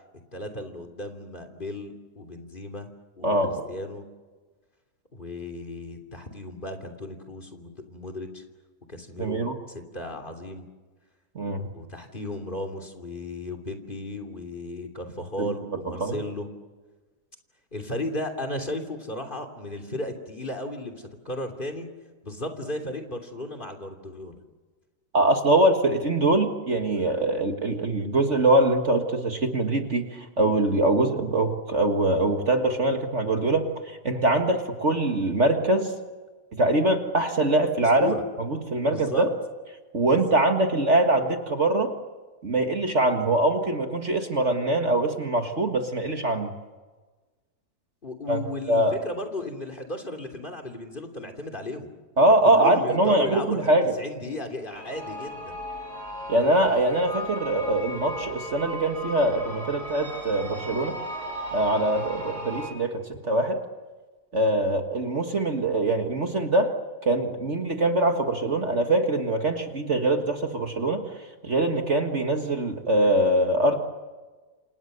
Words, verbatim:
الثلاثه اللي قدام بيل وبنزيما اه وكريستيانو، وتحتيهم بقى كان توني كروس ومودريتش وكاسيميرو، كاسيميرو. ستة عظيم. امم وتحتيهم راموس وبيبي وكارفاخال كارفاخال. ومارسيلو. الفريق ده انا شايفه بصراحة من الفرق التقيلة قوي اللي مش هتتكرر تاني، بالظبط زي فريق برشلونة مع جوارديولا. آه، اصل هو الفرقتين دول يعني آه، ال- ال- الجزء اللي هو اللي انت قلت تشكيله مدريد دي، او ال- او جزء او او او بتاعت برشلونه اللي كانت مع جوارديولا. انت عندك في كل مركز تقريبا احسن لاعب في العالم أسطورة. موجود في المركز ده، بالظبط. وانت بالظبط. عندك اللي قاعد على الدكه بره ما يقلش عنه. هو اه ممكن ما يكونش اسم رنان او اسم مشهور، بس ما يقلش عنه. و- و- فانت والفكرة برضو ان ال حداشر اللي في الملعب اللي بينزلوا انت معتمد عليهم، اه اه كلهم عارف ان هم يقدروا يعملوا يلعبوا كل ال حاجه. تسعين دقيقة ج- عادي جدا. يعني انا يعني انا فاكر آه، الماتش السنه اللي كان فيها الريمونتادا بتاعت آه، برشلونه آه، على باريس اللي هي كانت ستة واحد. آه، الموسم ال- يعني الموسم ده كان مين اللي كان بيلعب في برشلونه؟ انا فاكر ان ما كانش فيه تغييرات بتحصل في برشلونه غير ان كان بينزل آه، ارض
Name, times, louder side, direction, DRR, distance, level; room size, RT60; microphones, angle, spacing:
voice 1, 0.3-2.9 3.2-3.4 3.7-4.1 5.1-8.4 8.9-10.7 11.7-16.5 17.7-21.9 22.2-24.3 37.8-38.2 38.9-39.3 40.1-40.5 48.0-51.9 52.4-55.6, left 1 dB, 30° left, 4 dB, 3.1 m, -35 dB
voice 2, 3.2-3.6 9.2-9.5 11.4-11.6 15.4-15.5 16.0-16.2 25.1-35.9 36.6-38.1 38.5-39.3 39.9-41.9 42.4-46.5 48.3-48.4 48.7-49.0 52.2-53.9 56.3-61.0 61.5-63.6 64.3-66.7 67.0-71.0 71.4-73.8, right 2 dB, 45° right, 5 dB, 2.0 m, -23 dB
sound 1, 54.7-62.7, equal, 65° right, 5.0 m, -36 dB
28.5 x 27.5 x 6.8 m, 1.3 s
omnidirectional pair, 1.8 m